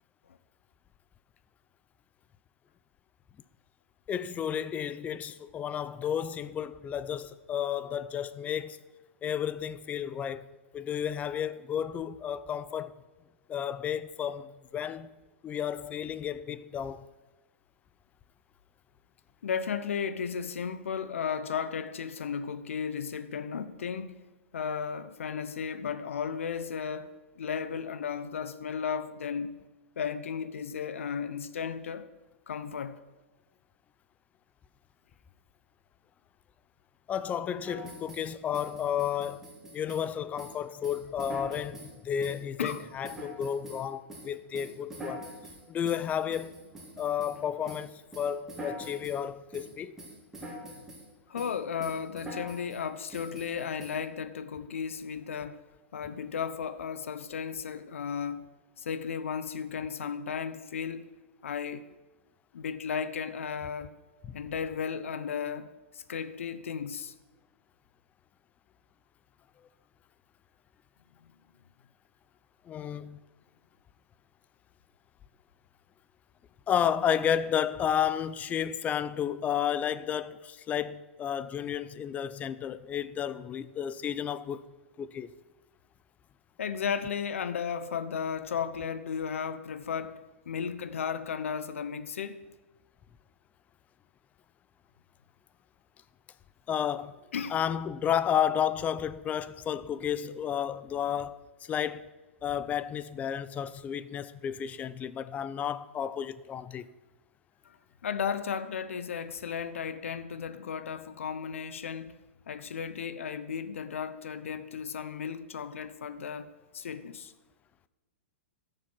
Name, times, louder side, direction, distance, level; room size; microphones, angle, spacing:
voice 1, 4.1-8.8 9.2-10.5 10.7-13.0 13.5-15.1 15.4-17.0 37.1-39.4 39.7-45.2 45.7-46.5 47.0-49.9 64.2-64.4 72.7-73.2 76.7-84.6 85.0-85.3 96.7-97.2 97.5-102.1 102.4-106.9, left 9 dB, 20° left, 0.5 m, -32 dB
voice 2, 19.4-24.3 24.5-27.1 27.4-29.5 30.0-32.1 32.5-33.0 42.6-42.8 51.3-55.6 55.9-58.4 58.8-61.0 61.4-61.9 62.5-63.9 64.3-67.1 86.6-92.4 97.3-97.6 107.6-107.8 108.0-112.2 112.5-116.5 116.7-117.3, left 7 dB, 80° left, 0.8 m, -34 dB
sound 1, 37.6-38.3 38.5-40.1 40.4-40.6 40.8-41.9 42.2-43.8 44.1-47.4 47.7-47.9 48.1-49.2 49.5-49.7 50.0-51.1 51.4-51.6 51.8-52.8 53.1-53.9, equal, 5° right, 3.2 m, -44 dB
13.5 x 6.6 x 6.1 m
hypercardioid pair, 120°, 7 cm